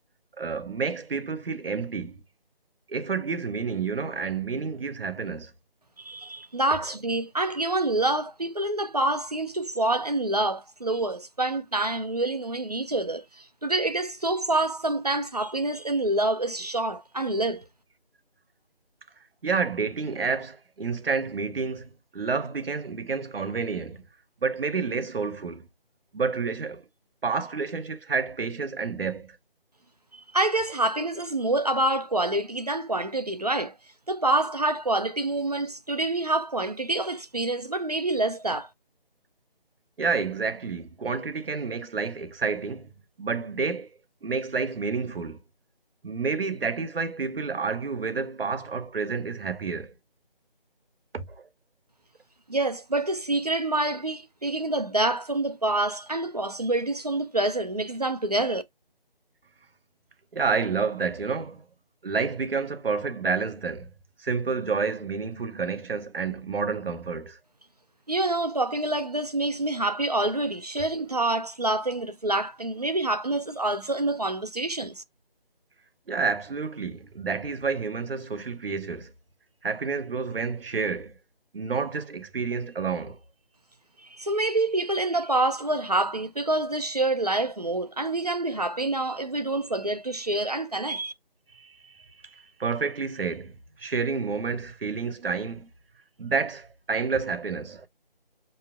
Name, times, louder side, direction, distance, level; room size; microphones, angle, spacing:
voice 1, 0.4-2.2 2.9-5.5 19.4-24.1 24.4-25.7 26.1-26.8 27.2-29.4 40.0-42.9 43.2-43.9 44.2-45.4 46.0-49.9 51.1-51.5 60.3-61.6 62.0-63.9 64.2-67.4 76.1-79.1 79.6-81.1 81.5-83.2 91.5-95.7 96.2-97.9, right 5 dB, 70° right, 0.8 m, -29 dB
voice 2, 6.0-17.6 30.1-33.8 34.1-38.7 52.5-58.6 68.1-75.0 84.1-91.1, right 2 dB, 45° right, 0.4 m, -27 dB
5.8 x 2.8 x 2.4 m
figure-of-eight pair, 175°, 30 cm